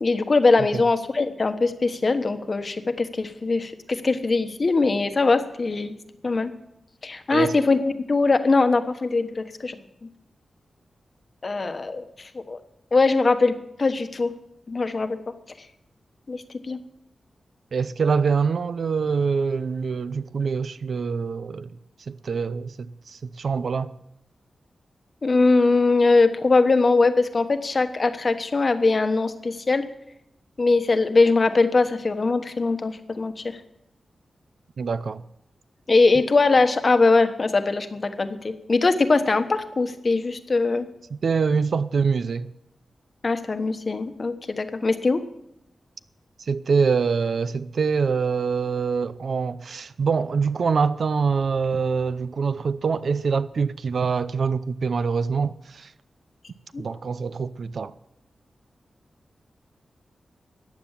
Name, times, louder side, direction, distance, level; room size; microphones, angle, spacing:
voice 1, 0.0-5.9 6.2-6.5 7.0-9.8 11.4-12.6 12.9-14.3 14.7-15.2 16.3-16.8 25.2-29.8 30.6-33.6 35.9-40.9 43.2-45.2 56.7-56.8, left 3 dB, 40° left, 1.2 m, -21 dB
voice 2, 17.7-21.7 22.1-23.9 34.8-35.2 41.2-42.5 46.4-55.9 56.8-57.9, right 5 dB, 65° right, 0.6 m, -24 dB
14.5 x 9.7 x 7.3 m
wide cardioid pair, 130°, 0 cm